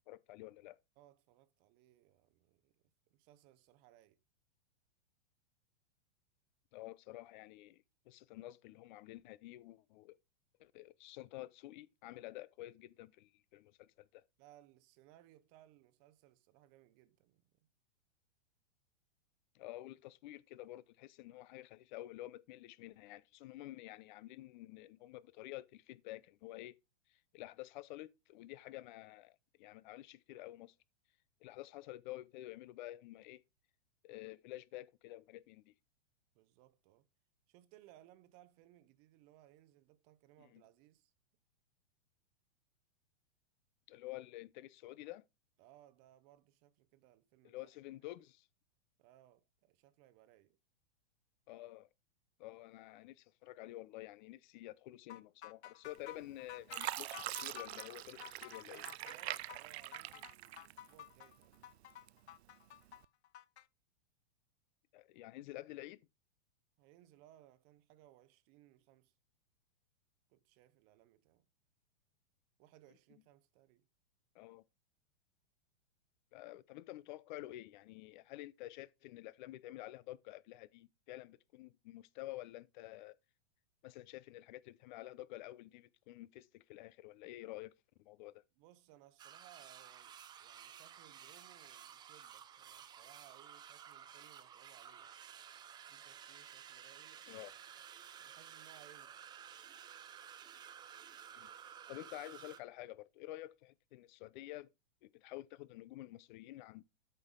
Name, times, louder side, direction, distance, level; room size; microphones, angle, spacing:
voice 1, 0.1-0.8 6.7-10.2 10.6-14.2 19.5-26.8 27.3-30.7 31.4-33.4 34.0-35.7 40.4-40.6 43.9-45.2 47.4-48.5 51.5-51.9 52.4-58.8 64.9-66.0 74.3-74.6 76.3-83.2 83.8-87.7 88.0-88.4 97.3-97.5 101.4-104.7 105.0-106.8, left 16 dB, 45° left, 0.6 m, -50 dB
voice 2, 1.0-4.2 14.4-17.7 36.3-37.1 37.5-41.1 45.6-47.7 48.0-48.1 49.0-50.6 58.7-61.8 66.8-69.1 70.3-71.5 72.6-73.9 88.6-95.2 95.9-97.3 98.2-99.2, right 14 dB, 35° right, 0.8 m, -64 dB
sound 1, 55.1-63.7, left 12 dB, 75° left, 0.8 m, -52 dB
Fill (with liquid), 55.9-56.3 56.7-61.1 61.5-62.3 62.9-63.0, right 15 dB, 70° right, 0.5 m, -44 dB
sound 2, 89.2-102.6, right 9 dB, 15° right, 0.4 m, -54 dB
8.4 x 6.7 x 3.7 m
hypercardioid pair, 130°, 34 cm